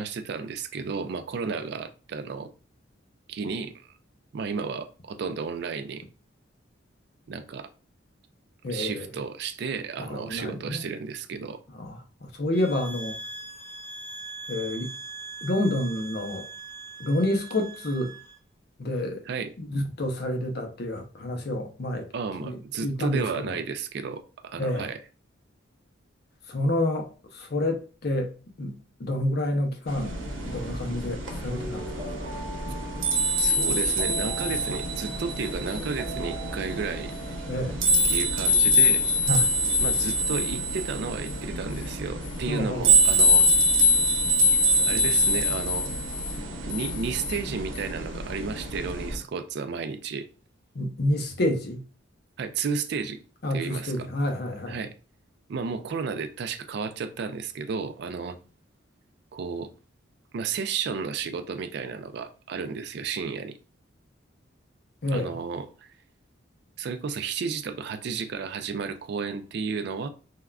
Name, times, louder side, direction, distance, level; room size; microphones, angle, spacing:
voice 1, 0.0-2.5 3.3-3.7 4.3-6.0 7.3-7.7 8.7-11.6 19.3-19.5 22.1-25.0 33.4-37.1 38.0-39.0 39.8-43.5 44.5-45.9 46.3-50.3 52.4-53.2 53.5-54.1 54.7-54.9 55.5-58.4 59.3-59.7 60.3-63.6 65.1-65.9 66.8-70.1, right 5 dB, 55° right, 0.3 m, -33 dB
voice 2, 8.6-9.1 10.0-10.8 11.8-13.2 14.5-14.9 15.4-16.5 17.0-18.1 18.8-19.2 19.6-22.1 22.4-23.6 24.6-24.9 26.5-28.3 28.6-31.9 37.5-37.8 39.3-39.5 42.4-42.9 50.7-51.8 53.4-54.8 65.0-65.4, left 1 dB, 50° left, 0.5 m, -29 dB
sound 1, 12.5-18.4, right 3 dB, 90° left, 0.7 m, -41 dB
sound 2, 29.9-49.2, equal, 80° right, 0.8 m, -25 dB
sound 3, 31.3-37.7, right 2 dB, 25° right, 0.8 m, -41 dB
3.5 x 2.1 x 2.2 m
head